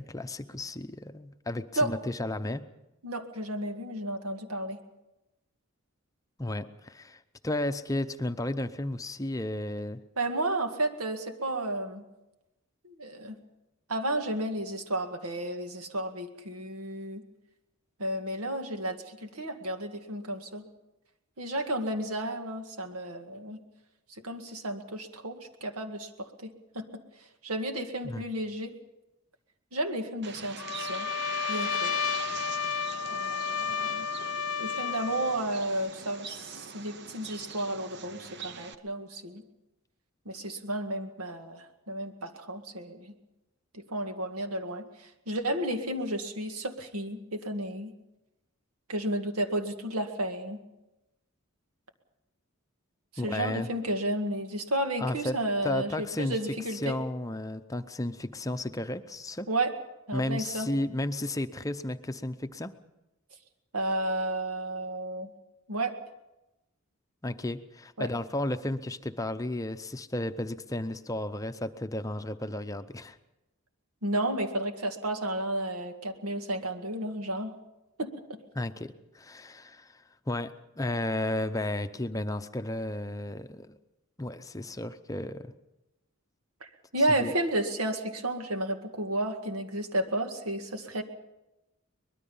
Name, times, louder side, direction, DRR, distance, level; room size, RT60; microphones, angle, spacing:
voice 1, 0.0-2.6 6.4-10.0 28.0-28.2 53.2-53.7 55.0-55.4 55.6-59.5 60.1-62.7 67.2-73.2 78.5-83.8 84.2-85.5 87.2-87.3, left 1 dB, 15° left, 9 dB, 0.7 m, -33 dB
voice 2, 3.0-4.8 10.2-12.0 12.8-13.4 13.9-17.2 18.0-20.7 21.4-23.6 24.2-26.9 27.4-28.7 29.7-31.1 31.5-31.9 33.0-34.1 34.6-39.4 40.3-43.1 43.7-47.9 48.9-50.6 53.2-57.0 59.5-59.8 60.1-60.7 63.7-65.3 65.7-66.0 68.0-68.1 74.0-77.5 78.0-78.1 86.6-91.0, right 1 dB, 90° right, 6 dB, 2.0 m, -32 dB
Bird, 30.2-38.7, right 6 dB, 55° right, 0.9 m, -43 dB
Trumpet, 30.6-35.4, left 6 dB, 85° left, 0.6 m, -32 dB
23.5 x 21.0 x 5.5 m, 0.96 s
head